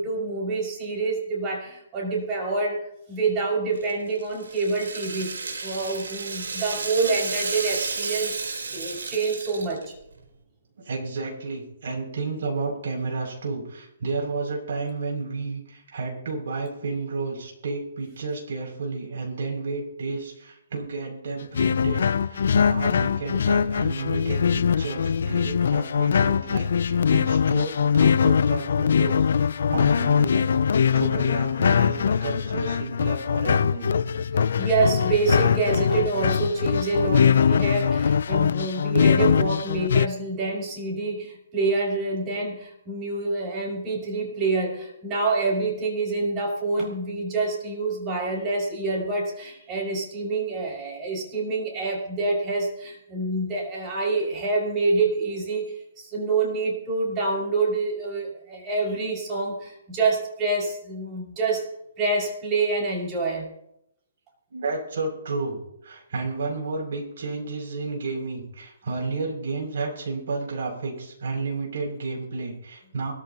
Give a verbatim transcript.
to movies, series, devi- or dep- or without depending on cable T V. Uh, the whole entertainment experience eh, changed so much. Exactly. And think about cameras too. There was a time when we had to buy film rolls, take pictures carefully, and then wait days to get them printed. Now we can take unlimited pictures without waiting like weeks because of video and photograph management processing algorithms. Yes, basic gadget also changed a lot. We have uh, we had a walk makers, then C D player, then mu- M P three player. Now everything is in the phone. We just use wireless earbuds and streaming uh, streaming app that has that I have made it easy. So no need to download uh, every song. Just press just press play and enjoy. That's so true. And one more big change is in gaming. Earlier games had simple graphics and limited gameplay. Now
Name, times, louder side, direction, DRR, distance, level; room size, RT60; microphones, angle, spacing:
voice 1, 0.0-2.8 3.1-9.9 34.3-61.7 62.0-63.5, right 3 dB, 25° right, -2 dB, 6.1 m, -27 dB
Rattle (instrument), 3.7-10.0, right 4 dB, 85° right, 4.1 m, -32 dB
voice 2, 10.8-34.1 64.5-73.1, right 3 dB, 70° right, 0 dB, 6.8 m, -32 dB
sound 1, 21.5-40.1, left 7 dB, 70° left, 0.5 m, -22 dB
24.0 x 14.5 x 3.0 m, 0.81 s
hypercardioid pair, 150°, 0 cm